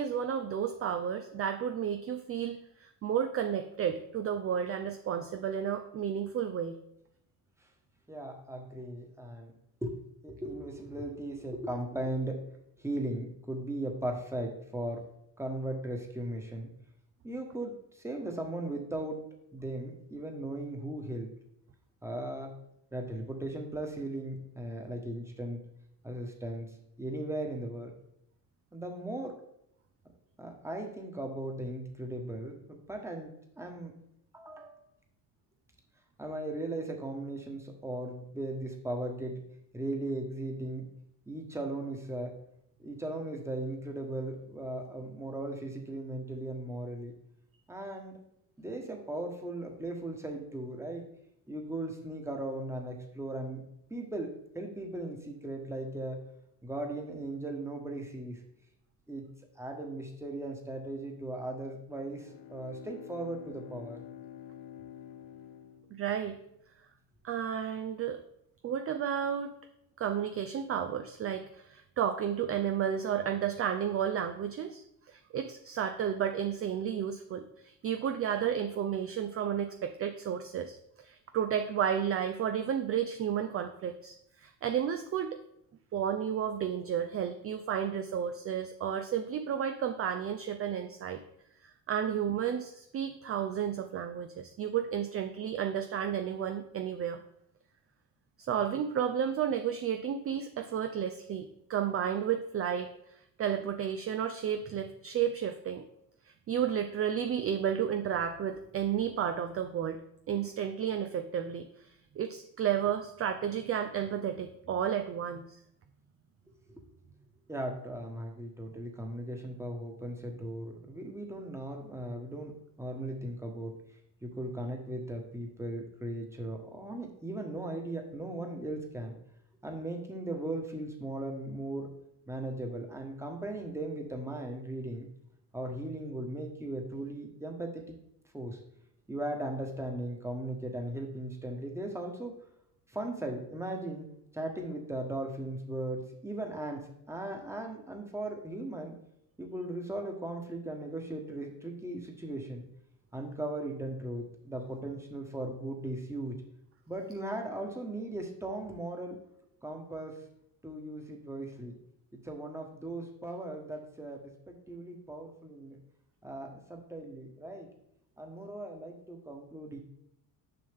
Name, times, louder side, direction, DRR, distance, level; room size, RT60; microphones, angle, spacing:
voice 1, 0.0-6.8 65.9-66.4 67.2-68.2 68.6-69.5 70.0-85.4 85.9-91.2 91.9-97.2 98.5-105.8 106.3-111.9 112.2-115.6, right 9 dB, 35° right, 8 dB, 0.5 m, -32 dB
voice 2, 8.1-9.5 9.8-9.9 10.2-12.4 12.8-15.0 15.4-16.7 17.2-19.2 19.5-21.3 22.0-22.5 22.9-25.6 26.0-27.9 28.7-29.4 30.4-33.3 33.6-33.9 34.3-34.8 36.2-39.4 39.7-40.8 41.3-42.3 42.8-47.1 47.7-48.2 48.6-51.0 51.5-53.6 53.9-54.3 54.5-56.2 56.6-58.4 59.1-59.2 59.5-64.0 116.7-116.8 117.5-123.8 124.2-129.1 129.6-131.9 132.3-135.1 135.5-137.8 138.3-138.6 139.1-142.3 142.9-144.1 144.3-149.0 149.4-152.6 153.1-156.3 156.9-159.2 159.6-160.2 160.6-161.8 162.1-165.8 166.2-167.7 168.2-169.8, right 1 dB, 5° right, 2 dB, 1.3 m, -38 dB
Bowed string instrument, 62.0-66.6, left 10 dB, 65° left, 0.7 m, -49 dB
6.7 x 5.4 x 3.5 m, 0.77 s
cardioid pair, 95°, 41 cm